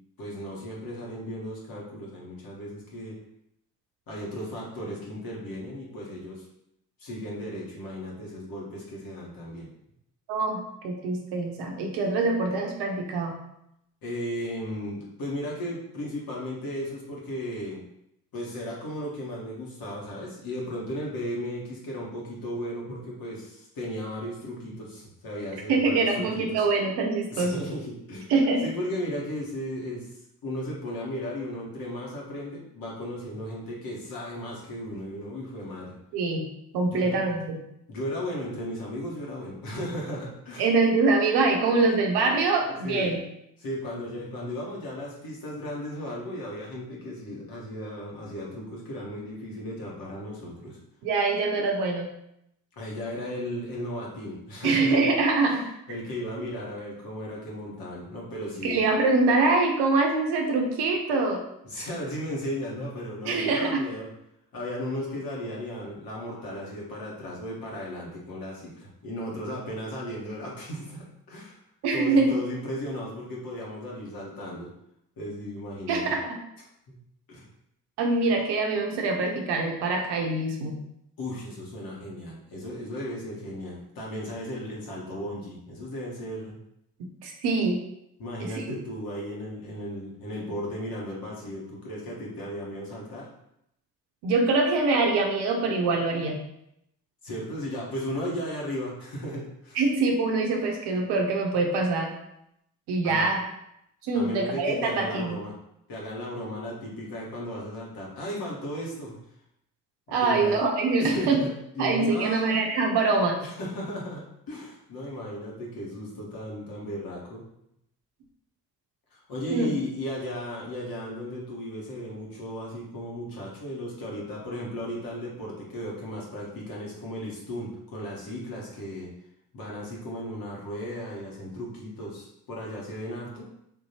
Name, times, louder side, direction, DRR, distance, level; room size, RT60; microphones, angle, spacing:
voice 1, 0.2-3.2 4.1-6.4 7.0-9.7 14.0-17.8 18.3-26.6 27.3-28.3 28.6-30.1 30.4-35.9 36.9-37.3 37.9-40.7 42.8-43.2 43.6-50.8 52.8-55.1 55.5-55.6 55.9-58.9 61.6-64.1 64.5-71.6 71.9-74.7 75.2-76.1 76.9-77.0 77.3-77.5 81.2-86.6 88.2-93.3 97.2-99.8 103.0-103.3 104.1-105.6 105.9-109.2 110.1-110.6 111.0-111.5 111.7-112.6 113.4-117.4 119.1-129.1 129.5-133.5, equal, 45° left, -3 dB, 1.3 m, -35 dB
voice 2, 10.3-13.3 25.7-27.5 28.3-28.6 36.1-36.5 36.7-37.6 40.6-43.2 51.0-52.1 54.6-55.7 58.6-61.4 63.2-63.8 71.8-72.4 75.9-76.4 78.0-80.8 87.2-87.8 88.4-88.8 94.2-96.4 99.7-102.1 102.9-103.4 104.1-105.4 110.1-111.4 111.8-113.4 119.5-119.7, right 3 dB, 55° right, 2 dB, 0.8 m, -24 dB
3.6 x 2.7 x 2.9 m, 0.78 s
figure-of-eight pair, 40°, 48 cm